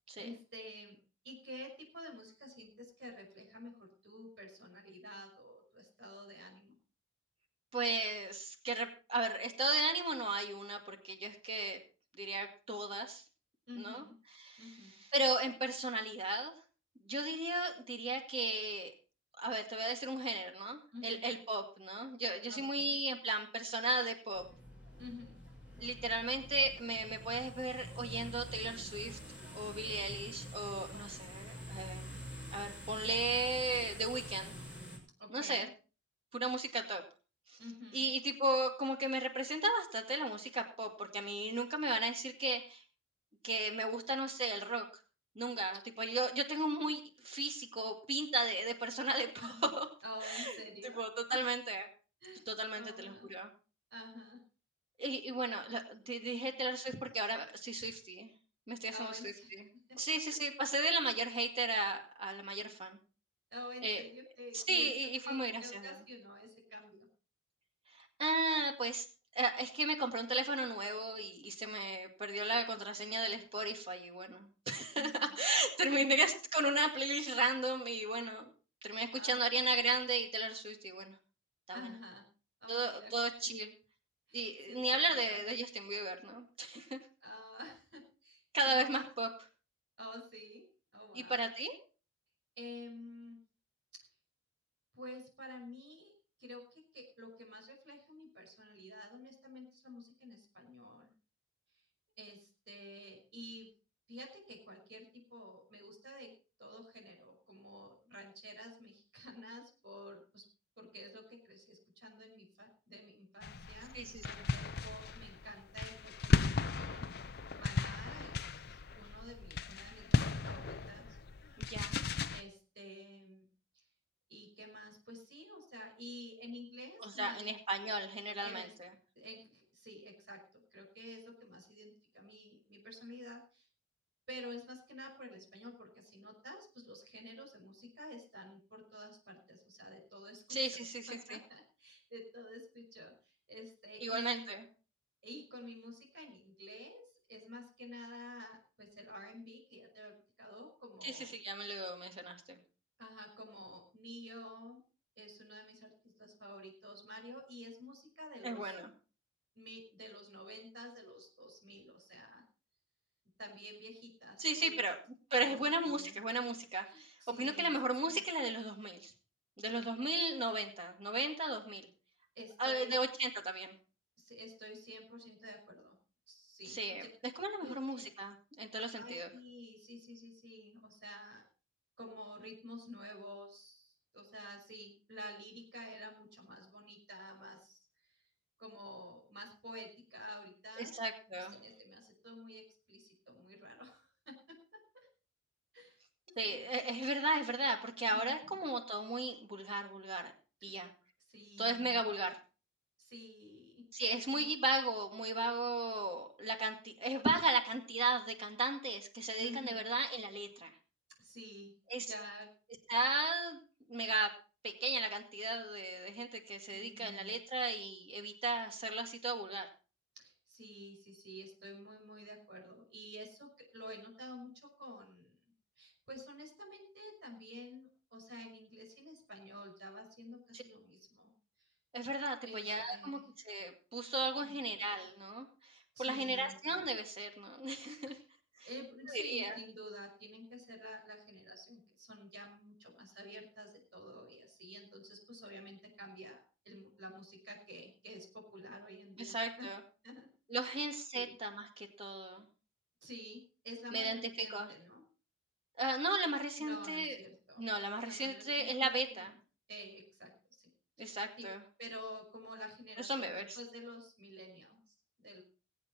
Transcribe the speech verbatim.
Sí. Este, ¿y qué tipo de música sientes que refleja mejor tu personalidad o tu estado de ánimo? Pues, que rep a ver, estado de ánimo no hay una, porque yo es que diría todas, ¿no? Ujú, ujú. Pero en personalidad, yo diría diría que, a ver, te voy a decir un género, ¿no? El Ujú. el pop, ¿no? Yo yo soy Okey. muy, en plan, persona de pop. Ujú. Literalmente, me me puedes ver oyendo Taylor Swift, o Billie Eilish, o no sé, em, a ver, ponle The Weeknd, no sé, Okey. pura música top. Ujú. Y y tipo, como que me representa bastante la música pop, porque a mí nunca me van a decir que que me gusta, no sé, el rock, nunca. Tipo, yo yo tengo muy físico, pinta de de persona de pop. Oh, ¿en serio? Tipo, totalmente, totalmente, Oh, te lo guau. juro. Ajá. Y y bueno, la te dije Taylor Swift porque ahora soy Swiftie, me estoy Oh, haciendo ¿en serio? Swiftie. Sí, sí, sí, pasé de la mayor hater a a la mayor fan. Oh, ¿en Eh, serio? Eh, ¿y sí, eso y y fue muy qué qué gracioso. ocasionó ese cambio? Ah, pues, ah, es que me compré un teléfono nuevo y y se me perdió la contraseña del Spotify y bueno, Ujú. terminé gas con una playlist random y bueno, terminé Ah, escuchando a Ariana okey. Grande y Taylor Swift y bueno, está bueno. Ajá. Oh, Todo mira. todo chill. Y Sí, ni qué hablar de de raro. Justin Bieber, ¿no? Ah, Cada vez más no. pop. Oh, ¿sí? Oh, ¿Y para guau. ti? Em pues, para mí, creo que que lo que más refleja mi personalidad, honestamente, es la música en español. Este, y fíjate que cualquier tipo me gusta de todo género, como rancheras mexicanas por, pues, porque es lo que crecí escuchando en mi fa de mi infancia, Sí, sí, sí. este, pop, me encanta el regional. Maná es uno de mi una de mis bandas favoritas. Ya. Este, ¿y qué más? Pues sí, o sea, y en O inglés sea, en mi español, en es generalmente. en sí, exacto. Creo que es lo que más identifica mi mi personalidad, pero es más que nada por el español, porque si notas, pues, los géneros de música están por todas partes, o sea, de todo Sí, escucho, sí, sí, sí, sí. de todo escucho. Este, y Igualmente. y con mi música en inglés es más que nada, pues, el R and B, que ya te había platicado, Sí, sí, como sí, ya me lo mencionaste. ajá, como Ne-Yo es uno de mis artistas favoritos, Mario, y es música de Es los bueno. mi de los noventas, de los dos mil, o sea, también viejita, Sí, sí, pero sí, pero es buena música, este, es buena música. Opino que la sí, sí, mejor sí. música es la de los dos mil, de los dos mil, noventa, noventa, dos mil, ah, de Estoy ochenta también. sí, estoy cien por ciento de acuerdo. Sí, Sí, ya es como la mejor es que música en todos los ay, sentidos. sí, sí, sí, sí, sí, o sea, como ritmos nuevos, o sea, sí, la lírica era mucho más bonita, más como más poética. Ahorita, no Exacto. sé, se me hace todo muy explícito, muy raro. Sí, e Sí. es verdad, es verdad, porque ahora es Ujú. como todo muy vulgar, vulgar, y ya. Todo es mega Sí, vulgar. sí, Sí, es muy sí. vago, muy vago la canti es vaga la cantidad de cantantes que se dedican de Ujú. verdad en la letra. Sí, Es ya está mega pequeña la cantidad de de gente que se dedica en la ujú. letra y evita hacerlo así todo vulgar. Sí, sí, sí, estoy muy, muy de acuerdo. Y eso que lo he notado mucho con pues, honestamente, también, o sea, en inglés y en español ya va siendo Sí. casi lo mismo. Es verdad, tipo, ya como Este que se puso algo en ujú. general, ¿no? Por la Sí. generación debe ser, ¿no? Eh, mm, Yo sí, diría. sin duda, tienen que ser la la generación que son ya mucho más abiertas de todo y así. Entonces, pues, obviamente cambia el mu la música que que es popular hoy en día. Exacto. Los Gen Sí. Z más que todo. Sí, es la Me más identifico. reciente, ¿no? Ah, no, la más No, no es reciente cierto. no, la más La más reciente es la reciente beta. sí, eh, exacto, sí. Sí, Exacto. pero como la Pero son generación bebés. después de los millennials, del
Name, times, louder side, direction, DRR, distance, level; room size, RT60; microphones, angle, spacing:
voice 1, 0.1-1.0 1.2-6.7 13.7-14.1 14.6-14.9 20.9-21.3 22.5-22.9 25.0-25.4 30.1-30.3 30.9-31.3 35.2-35.7 37.6-38.1 49.4-49.7 50.0-51.5 52.2-52.4 52.7-53.3 53.9-54.4 56.3-56.6 58.9-60.0 63.5-64.9 65.2-67.1 75.0-75.3 75.9-76.1 79.1-79.7 81.7-82.2 82.6-83.1 83.4-83.6 84.3-85.4 87.2-89.0 90.0-90.7 90.9-91.5 92.6-93.4 94.0-94.1 94.9-96.1 96.4-101.1 101.7-101.8 102.2-103.7 104.1-106.3 106.6-110.4 110.8-121.2 122.3-123.5 123.7-123.8 124.3-127.5 128.4-128.7 129.2-133.7 134.3-140.8 141.1-144.5 145.2-147.0 147.3-151.3 153.0-154.8 155.2-158.7 159.6-162.4 163.4-164.9 165.4-166.6 166.8-168.2 169.7-169.9 172.4-173.0 174.2-175.9 176.3-177.1 177.6-178.1 178.7-181.4 182.0-187.8 188.1-188.2 188.6-190.9 191.3-192.6 192.9-194.3 194.9-195.1 195.7-196.0 196.3-196.8 198.1-198.6 200.6-200.8 201.3-202.2 203.0-203.8 204.1-204.5 209.4-209.8 211.2-211.7 212.1-212.5 216.7-217.3 220.2-225.4 225.8-231.3 231.6-231.7 232.4-233.3 234.4-234.9 236.0-236.6 238.1-238.3 238.7-249.7 250.0-250.3 250.6-250.9 251.1-251.3 253.0-255.0 256.6-257.6 258.0-259.3 259.7-260.7 261.0-261.5 261.8-265.4, left 1 dB, 60° right, 2 dB, 5.7 m, -51 dB
voice 2, 7.7-11.8 12.2-13.2 13.8-14.0 14.4-14.6 15.1-16.5 17.0-18.9 19.4-24.4 25.8-29.2 29.5-32.1 32.5-34.5 35.3-35.7 36.3-37.0 37.9-42.8 43.4-44.9 45.4-49.9 50.2-50.6 51.0-51.9 52.5-53.5 55.0-58.3 58.7-59.1 59.5-59.7 60.0-63.0 63.8-64.0 64.5-65.9 68.0-69.1 69.4-78.4 78.8-81.1 81.7-81.9 82.7-83.7 84.3-87.0 88.5-89.3 91.1-91.8 113.9-114.2 121.6-122.1 127.0-128.6 140.5-141.0 141.3-141.4 144.0-144.6 151.0-152.6 158.4-158.9 164.4-165.0 165.3-169.1 169.6-171.8 172.6-173.7 176.7-177.0 177.4-179.3 190.8-191.5 196.4-200.3 200.6-200.9 201.6-202.4 203.9-210.7 211.9-212.1 212.9-213.6 213.9-214.3 214.6-219.7 230.5-230.6 231.9-233.2 233.5-235.7 236.0-238.2 239.1-239.6 249.2-249.8 250.5-252.5 253.9-254.2 254.5-254.7 255.8-257.2 257.6-259.3 261.0-261.6 263.0-263.6, right 2 dB, 30° right, 5 dB, 2.1 m, -35 dB
sound 1, 24.3-35.0, equal, 5° right, 6.3 m, -48 dB
sound 2, 113.4-122.4, left 3 dB, 55° left, 0.6 m, -36 dB
22.5 x 8.3 x 4.3 m, 0.35 s
head